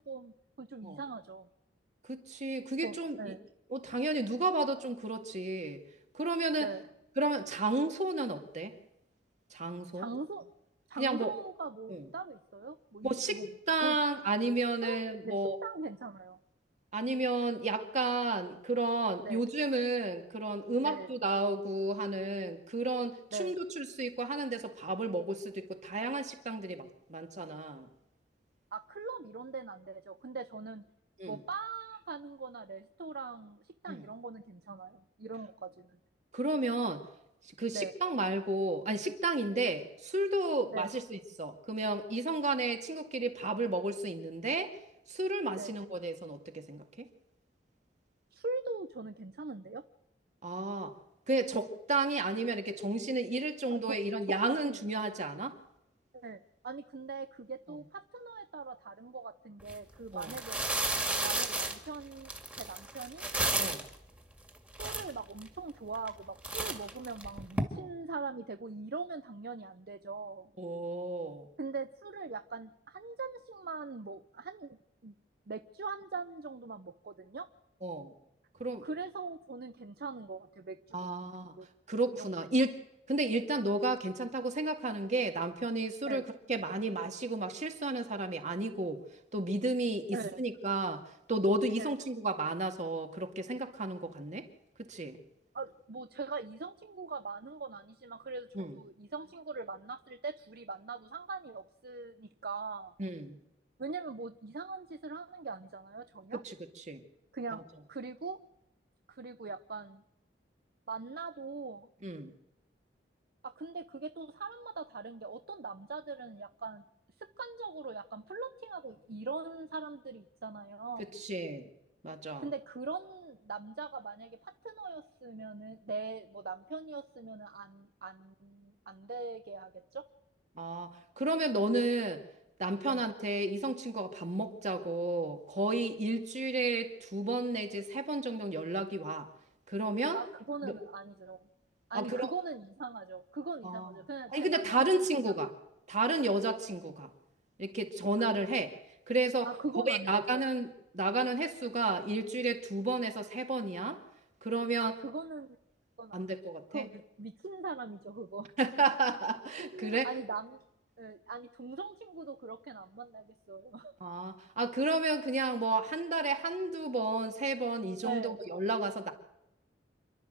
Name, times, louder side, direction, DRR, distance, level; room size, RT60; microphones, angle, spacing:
voice 1, 0.1-1.5 2.8-3.5 6.6-6.9 9.9-10.5 10.9-13.5 13.8-14.0 14.8-15.4 15.6-16.4 19.2-19.4 20.8-21.2 23.3-23.6 28.7-30.8 31.3-36.0 37.7-37.9 40.7-40.9 45.6-45.7 48.3-49.8 53.7-54.0 54.3-54.8 56.1-60.6 61.2-63.2 64.8-70.5 71.6-74.8 75.0-75.1 75.5-77.5 78.8-81.3 81.6-81.7 82.1-82.4 86.1-86.3 90.1-90.4 91.8-91.9 95.5-102.9 103.8-106.4 107.3-108.4 109.1-110.0 110.9-111.9 113.4-116.8 117.4-121.1 122.4-130.0 132.9-133.1 140.1-141.4 141.9-145.3 148.2-148.3 149.4-150.4 154.8-155.6 156.0-156.2 156.7-158.5 159.6-160.6 161.0-163.9 168.0-168.6, right 4 dB, 60° right, 10 dB, 0.7 m, -41 dB
voice 2, 2.1-3.3 3.7-5.8 6.1-6.7 7.2-8.7 9.5-10.1 11.0-11.3 11.9-12.0 13.0-13.4 13.7-15.6 16.9-27.9 31.2-31.4 33.9-34.0 36.3-37.0 37.6-44.7 45.1-47.1 50.4-50.9 51.3-55.5 60.1-60.3 63.6-63.8 67.8-67.9 70.6-71.5 77.8-78.1 78.6-78.9 80.9-81.5 81.9-82.8 83.1-86.2 86.5-89.0 89.3-91.0 91.3-94.4 94.9-95.2 98.5-98.7 103.0-103.4 106.4-106.5 106.9-107.0 112.0-112.3 121.0-121.6 122.0-122.4 130.6-130.9 131.2-132.2 132.6-139.3 139.7-140.2 140.6-140.7 141.9-142.3 143.6-143.9 144.3-145.5 145.9-147.1 147.6-148.7 149.1-149.5 149.9-150.7 150.9-154.0 154.4-154.9 156.1-156.9 158.6-160.1 164.0-169.1, right 2 dB, 45° right, 6 dB, 2.1 m, -32 dB
sound 1, 59.6-59.7 60.2-63.9 64.5-64.6 64.7-65.5 65.9-66.2 66.4-67.6, right 2 dB, 10° right, 2.2 m, -33 dB
28.0 x 12.0 x 7.9 m, 0.86 s
head